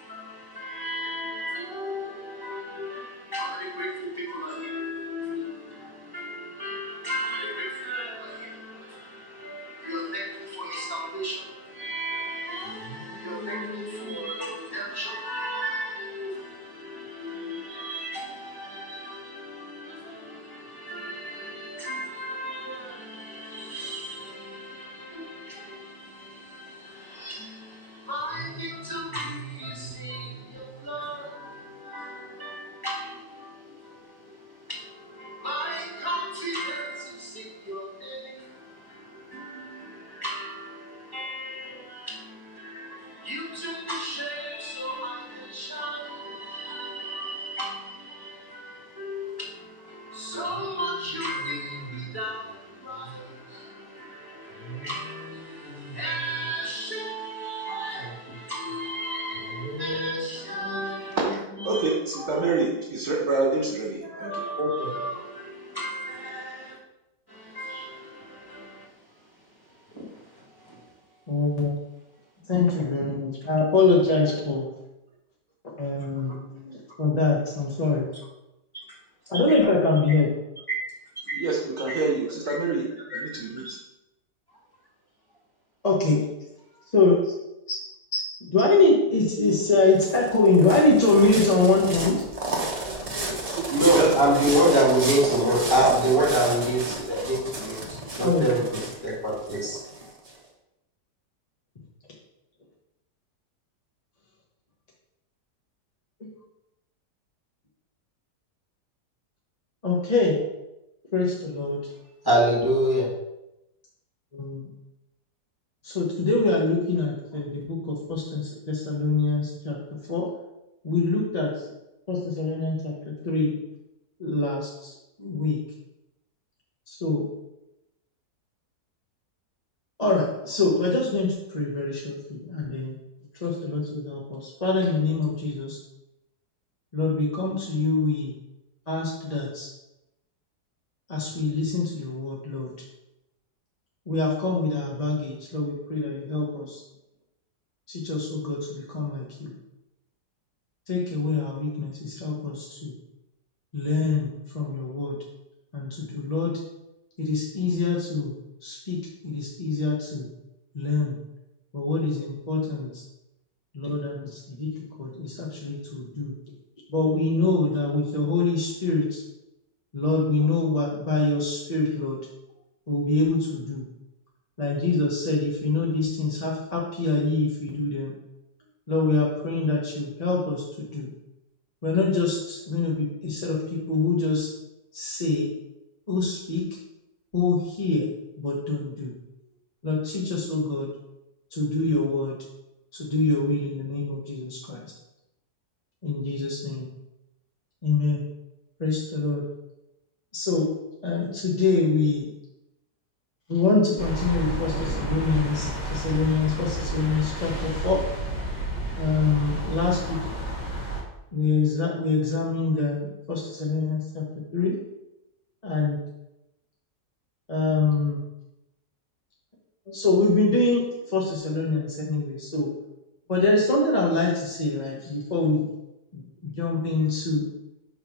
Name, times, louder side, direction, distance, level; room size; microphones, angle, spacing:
voice 1, 0.0-34.4 34.7-61.2 61.7-61.9 62.2-62.5 64.1-66.8 67.3-68.8 70.7-70.8 80.7-80.8 81.3-81.4 81.9-82.0 82.5-82.6 83.1-83.2 93.7-99.8 112.2-113.1, right 1 dB, 15° left, 1.9 m, -30 dB
voice 2, 61.6-64.4 81.3-82.9 83.1-83.8 92.8-94.5, right 3 dB, 60° right, 1.8 m, -27 dB
voice 3, 71.3-71.7 72.5-74.7 75.8-78.1 79.3-80.3 83.1-83.2 85.8-86.2 86.9-87.3 87.7-87.8 88.1-92.1 94.6-94.7 96.4-96.6 98.2-98.4 109.8-110.3 111.1-111.8 114.3-114.6 115.8-119.8 120.1-120.3 120.8-121.6 122.1-123.5 124.2-125.6 126.9-127.2 130.0-133.0 133.4-135.8 136.9-138.4 138.9-139.7 141.1-142.7 144.1-146.8 147.9-149.5 150.9-152.9 153.7-155.2 155.7-156.6 157.2-158.4 158.6-159.0 159.2-160.3 160.7-161.2 161.7-163.0 163.7-164.7 165.0-166.3 166.9-169.2 169.9-172.2 172.9-173.9 174.6-178.1 178.9-181.1 181.8-184.5 184.9-185.5 186.1-186.6 187.3-188.1 188.4-189.1 189.8-190.9 191.5-192.3 192.9-194.9 196.0-196.9 197.8-198.2 198.8-199.4 200.3-200.7 201.0-202.3 203.5-208.0 209.0-210.2 211.3-214.3 214.5-214.7 215.6-216.0 217.5-218.2 219.9-220.8 221.1-222.7 223.3-225.7 226.1-227.4, left 3 dB, 30° left, 0.9 m, -24 dB
sound 1, 89.5-100.3, right 2 dB, 30° right, 0.8 m, -32 dB
sound 2, 204.0-211.0, right 1 dB, 80° left, 2.3 m, -31 dB
5.4 x 4.0 x 5.9 m
omnidirectional pair, 1.9 m